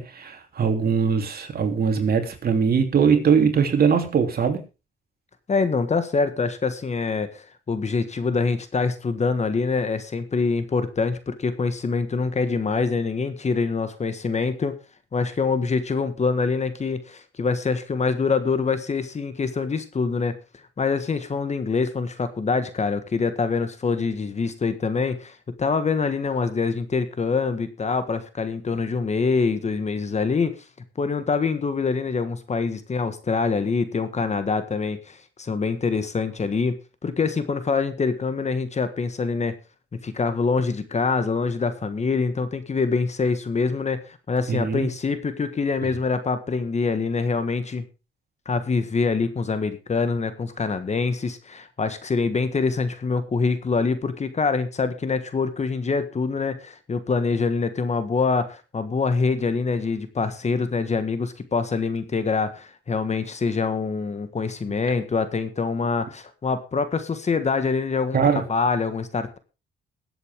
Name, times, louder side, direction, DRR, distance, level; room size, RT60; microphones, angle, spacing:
voice 1, 0.0-4.6 44.5-44.9 68.1-68.4, right 6 dB, 50° right, 5 dB, 3.1 m, -21 dB
voice 2, 5.5-14.8 15.1-20.3 20.8-30.5 31.0-36.7 37.0-39.5 40.0-47.9 48.4-68.2 68.5-69.4, left 4 dB, 35° left, 11 dB, 1.6 m, -25 dB
21.5 x 8.1 x 3.6 m, 0.30 s
cardioid pair, 90°, 20 cm